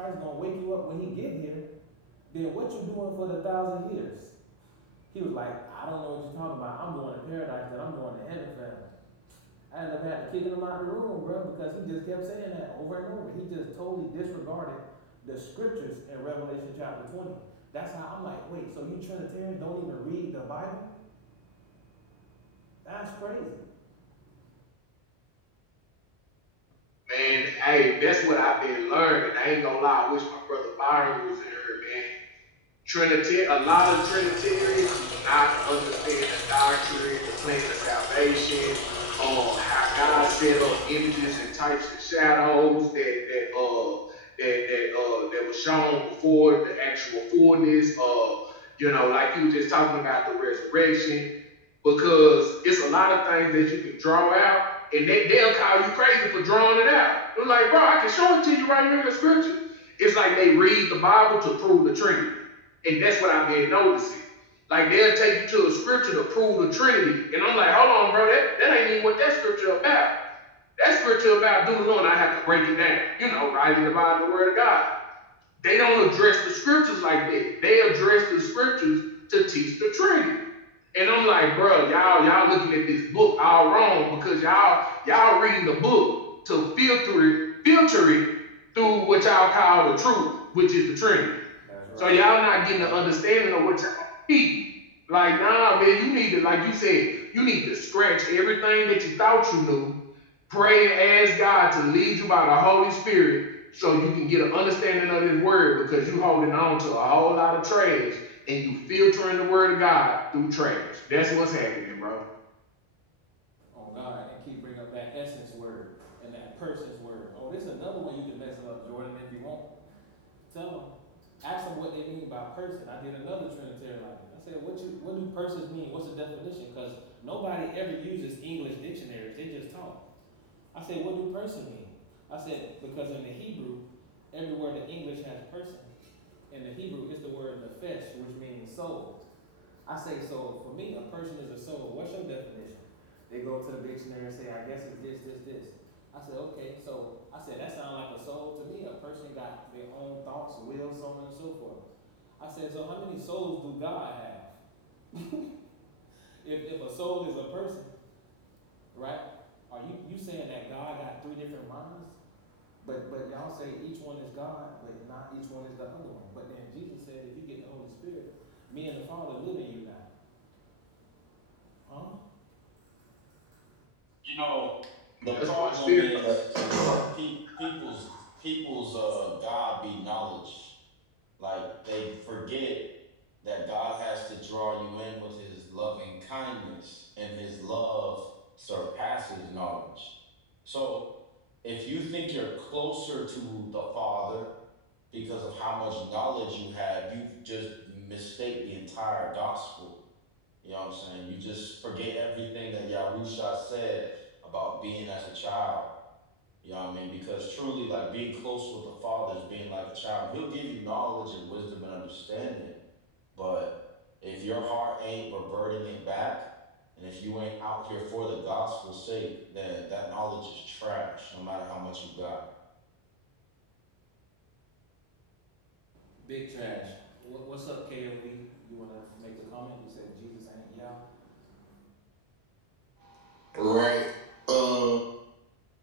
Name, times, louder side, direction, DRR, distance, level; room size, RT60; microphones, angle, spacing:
voice 1, 0.0-1.6 2.2-4.3 4.6-14.8 15.2-21.2 22.7-23.7 24.0-24.1 24.4-24.5 91.6-92.2 92.5-93.0 113.6-157.9 158.9-159.4 159.7-170.1 171.8-172.1 226.2-231.8, right 2 dB, 90° right, -3 dB, 1.1 m, -38 dB
voice 2, 27.1-30.2 30.5-32.1 32.9-38.8 39.2-48.3 48.8-51.2 51.8-54.6 54.9-59.6 60.0-62.3 62.8-64.2 64.7-70.1 70.8-74.9 75.6-79.0 79.3-80.3 80.9-86.1 86.5-87.4 87.6-88.2 88.7-90.3 90.5-91.3 92.0-93.9 94.3-94.7 95.1-97.1 97.3-99.9 100.5-103.4 103.7-108.2 108.5-112.2 175.4-176.0 177.6-177.7, left 1 dB, 60° left, -1 dB, 0.6 m, -21 dB
sound 1, 33.5-41.9, left 3 dB, 90° left, 0.9 m, -33 dB
voice 3, 174.2-174.7 175.2-177.3 177.6-178.1 178.4-180.7 181.4-182.8 183.4-188.3 188.6-190.1 190.7-191.1 191.6-194.5 195.1-199.9 200.6-205.9 206.6-212.7 213.3-213.7 214.2-216.4 217.0-222.4, right 1 dB, 65° right, -5 dB, 1.3 m, -34 dB
voice 4, 176.2-177.0 178.1-178.2 233.0-235.0, right 4 dB, 45° right, -2 dB, 0.7 m, -27 dB
5.2 x 2.1 x 2.3 m, 0.88 s
omnidirectional pair, 1.1 m